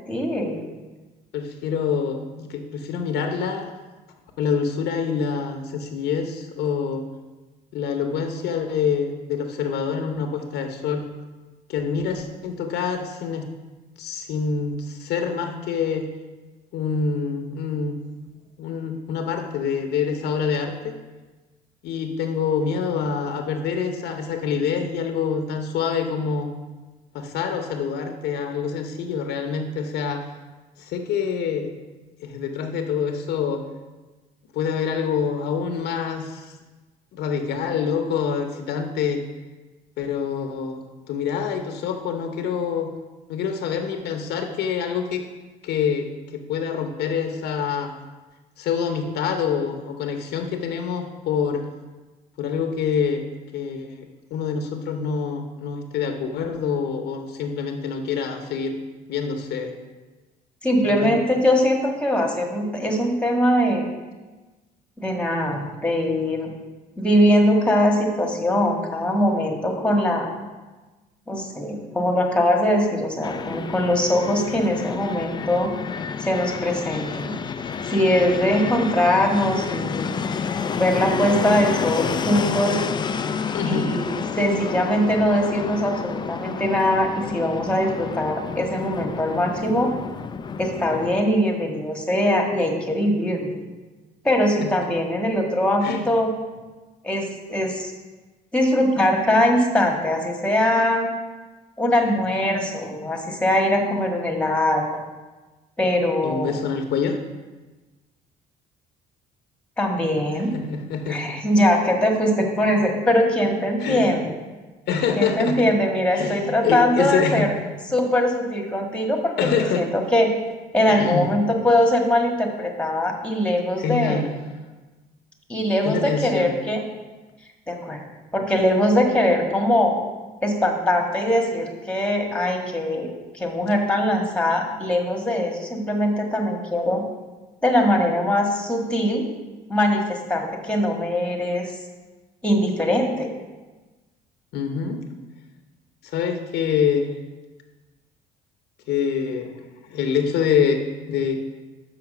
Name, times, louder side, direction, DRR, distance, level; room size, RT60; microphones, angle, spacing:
voice 1, 0.1-0.6 60.6-63.9 65.0-66.5 67.0-70.3 71.3-75.7 76.2-77.3 77.9-80.2 80.7-82.8 83.6-89.9 90.6-93.5 94.2-96.3 97.0-97.9 98.5-101.1 101.8-105.0 105.8-106.6 109.8-110.5 111.1-114.3 115.2-117.5 117.9-119.5 119.7-120.3 120.7-124.3 125.5-126.8 127.7-128.1 128.3-130.0 130.4-137.0 137.6-139.3 139.7-141.7 142.4-143.3, left 1 dB, 5° left, 1 dB, 1.5 m, -21 dB
voice 2, 1.3-3.7 4.4-7.1 7.7-11.0 11.7-13.5 14.0-16.1 16.7-17.9 18.6-20.9 21.8-26.5 27.1-30.3 30.8-31.7 32.2-33.6 34.5-36.5 37.1-39.2 40.0-42.9 43.3-45.2 45.6-47.9 48.6-51.6 52.4-53.2 53.5-58.8 59.1-59.7 60.8-61.1 83.5-83.9 94.5-94.7 95.8-96.1 106.2-107.2 110.5-111.3 113.8-114.1 114.9-115.6 116.1-117.5 119.4-119.9 120.9-121.2 123.8-124.3 125.8-126.5 144.5-145.1 146.0-147.1 148.9-149.5 149.8-150.8 151.1-151.4, left 6 dB, 75° left, 5 dB, 0.8 m, -26 dB
Fixed-wing aircraft airplane, 73.2-91.2, left 6 dB, 25° left, 0.3 m, -29 dB
5.9 x 5.6 x 6.6 m, 1.2 s
cardioid pair, 110°, 17 cm